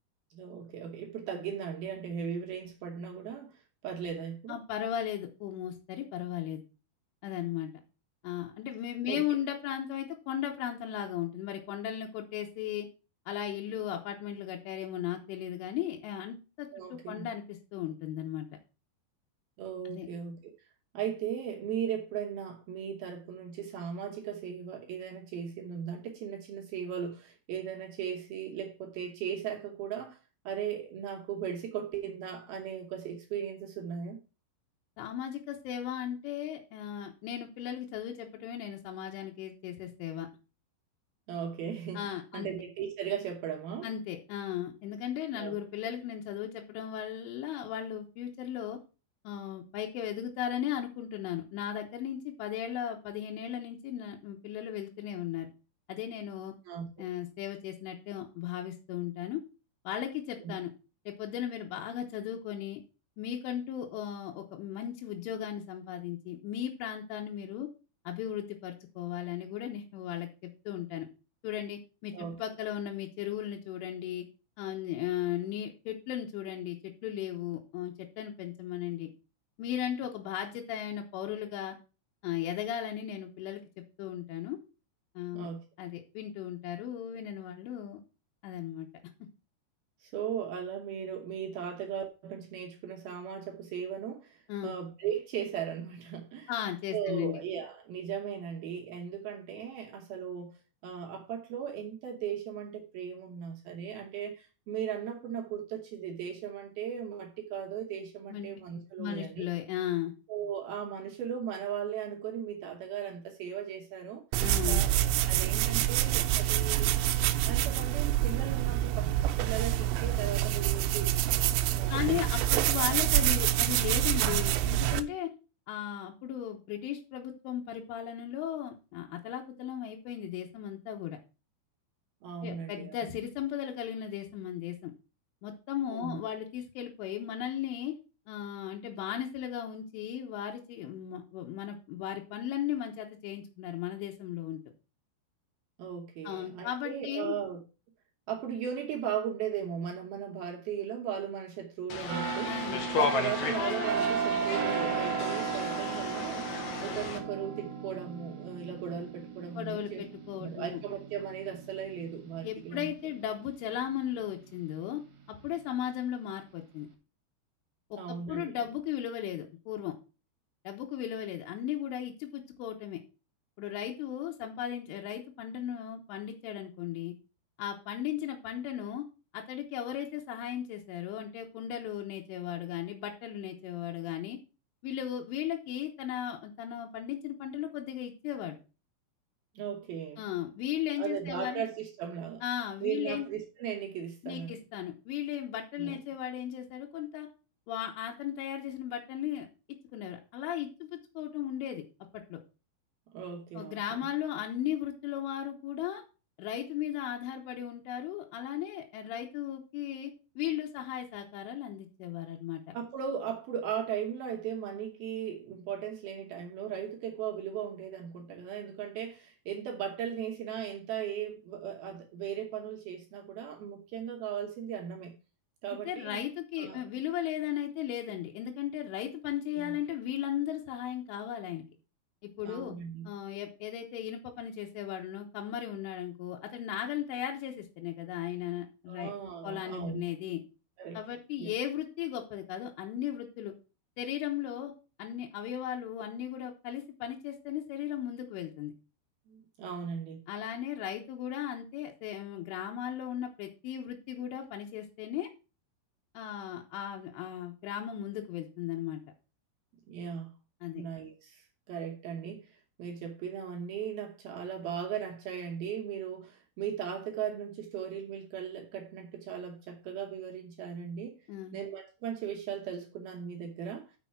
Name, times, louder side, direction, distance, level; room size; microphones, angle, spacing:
voice 1, 0.3-4.6 9.1-9.4 16.7-17.3 19.6-20.4 20.9-30.2 30.5-34.2 41.3-43.9 45.3-45.6 56.7-57.1 60.4-60.5 72.1-72.4 85.3-85.6 90.0-96.5 96.9-100.6 100.8-109.5 110.3-114.2 114.7-117.0 117.5-121.1 121.7-123.0 132.2-133.2 135.9-136.2 145.8-147.6 148.3-152.5 153.0-156.5 156.8-160.0 160.4-162.9 167.9-168.6 189.6-190.2 191.0-192.4 192.8-194.6 195.8-196.0 203.1-204.1 212.7-225.1 225.6-226.2 226.6-226.9 229.5-229.8 232.4-233.1 238.9-240.0 240.8-241.0 241.4-241.5 249.3-250.2 259.9-260.3 260.7-262.5 262.8-271.2 271.5-273.9, right 8 dB, 70° right, 2.4 m, -37 dB
voice 2, 4.5-6.6 7.2-7.7 8.2-12.9 13.3-18.5 19.9-20.1 35.0-40.3 42.0-42.5 43.8-48.8 49.3-55.5 55.9-56.5 57.0-59.4 59.9-60.7 61.1-62.8 63.2-67.7 68.1-71.1 71.4-72.1 72.4-74.3 74.6-76.8 77.0-79.1 79.6-81.8 82.2-83.6 84.0-84.6 85.2-85.5 85.8-88.0 88.4-88.9 94.5-94.7 96.5-97.4 108.3-108.5 109.0-110.1 114.4-114.9 121.9-125.3 125.7-131.2 132.4-134.9 135.4-137.9 138.3-144.6 146.3-147.4 152.5-152.9 159.6-160.8 162.4-165.0 165.3-166.9 167.9-169.9 170.7-173.0 173.6-177.1 177.6-179.1 179.3-184.4 184.8-188.6 190.2-191.6 192.4-193.3 194.2-197.3 197.7-199.5 199.9-201.8 202.1-202.4 203.6-206.0 206.4-212.7 225.7-231.6 232.2-232.7 233.0-239.1 239.4-240.4 241.0-243.5 244.0-244.7 245.0-248.7 250.3-255.3 256.2-259.0 260.6-260.8 271.3-271.7, left 11 dB, 85° left, 3.6 m, -36 dB
sound 1, 114.3-125.0, right 13 dB, 90° right, 3.2 m, -27 dB
sound 2, 151.9-157.2, left 5 dB, 65° left, 2.4 m, -34 dB
sound 3, 152.1-163.6 164.1-164.3, right 7 dB, 50° right, 2.5 m, -35 dB
6.9 x 6.4 x 5.8 m
omnidirectional pair, 5.5 m